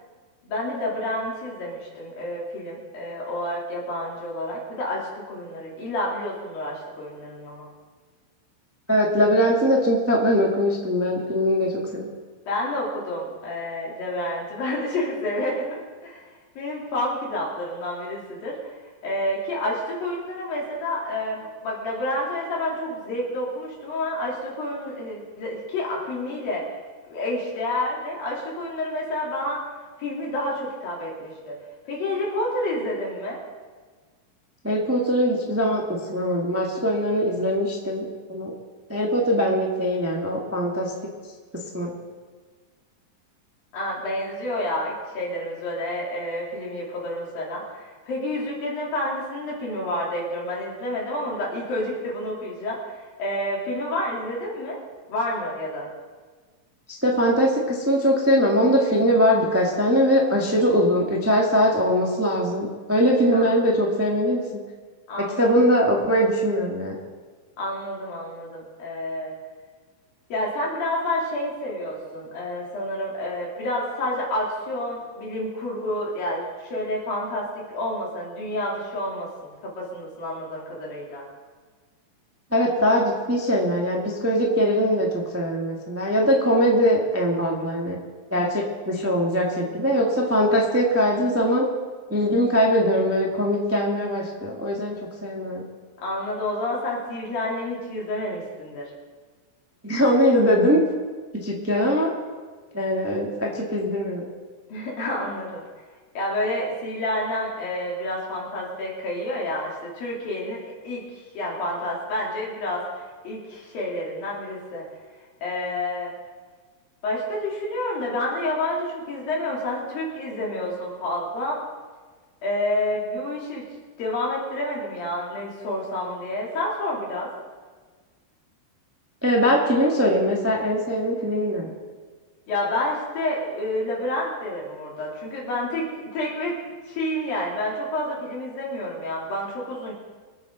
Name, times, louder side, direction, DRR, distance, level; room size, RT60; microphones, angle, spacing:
voice 1, 0.4-7.7 12.5-16.2 16.6-18.8 19.0-26.7 27.1-29.7 30.0-31.6 31.9-33.4 43.7-54.8 55.1-55.9 63.3-63.5 65.1-65.5 67.6-69.4 70.3-81.2 88.3-88.5 96.0-98.9 104.7-105.6 106.1-114.9 115.4-116.1 117.0-121.6 122.4-123.7 124.0-127.3 132.5-136.6 136.9-139.9, left 1 dB, 75° left, -4 dB, 5.0 m, -29 dB
voice 2, 8.9-12.1 34.6-35.8 36.1-38.5 38.9-40.9 41.7-41.9 57.0-64.4 65.2-66.9 82.5-85.1 85.3-88.0 88.3-91.6 92.1-94.9 95.2-95.6 99.8-100.8 101.4-102.1 102.7-104.2 129.2-131.7, equal, 10° right, -2 dB, 1.0 m, -21 dB
25.0 x 9.0 x 4.0 m, 1.4 s
omnidirectional pair, 4.1 m